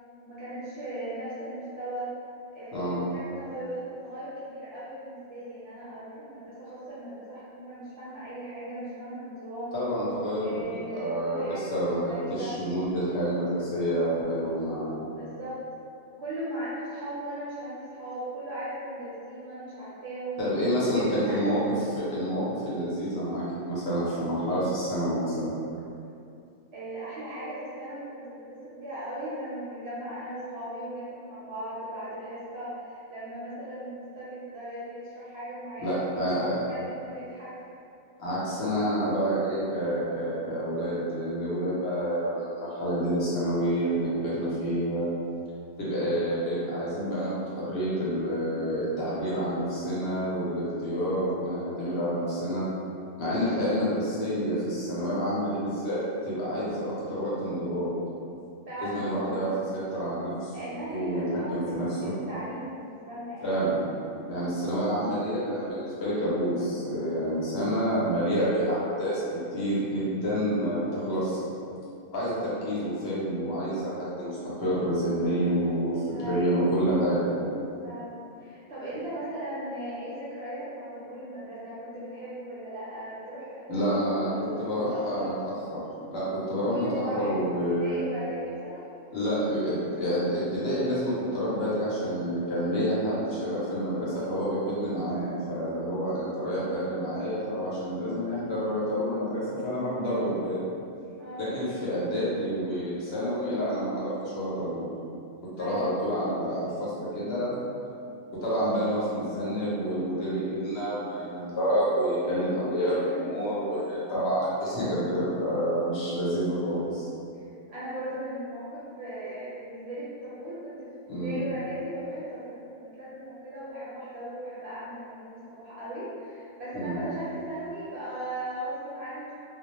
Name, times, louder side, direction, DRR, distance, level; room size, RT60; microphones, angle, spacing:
voice 1, 0.2-2.1 2.5-9.7 10.4-12.5 15.1-15.6 16.2-20.4 20.9-21.6 26.7-37.5 53.2-53.5 58.7-59.4 60.5-63.6 76.1-76.6 77.8-85.3 86.7-87.4 87.7-89.0 100.0-100.2 101.2-101.4 105.6-106.0 112.8-113.2 117.7-129.3, right 1 dB, 65° right, -10 dB, 0.8 m, -38 dB
voice 2, 2.7-3.0 9.7-15.1 20.4-21.6 22.0-25.5 35.8-36.6 38.2-45.1 45.8-52.7 53.2-57.9 58.8-60.5 60.9-61.2 61.5-61.9 63.4-63.8 64.3-71.4 72.1-77.3 83.7-84.3 84.6-85.3 85.7-85.8 86.1-88.0 89.1-100.6 101.4-104.9 105.6-107.5 108.3-117.1 121.1-121.4 126.7-127.0, equal, 60° left, -8 dB, 0.7 m, -28 dB
2.2 x 2.0 x 2.9 m, 2.6 s
omnidirectional pair, 1.3 m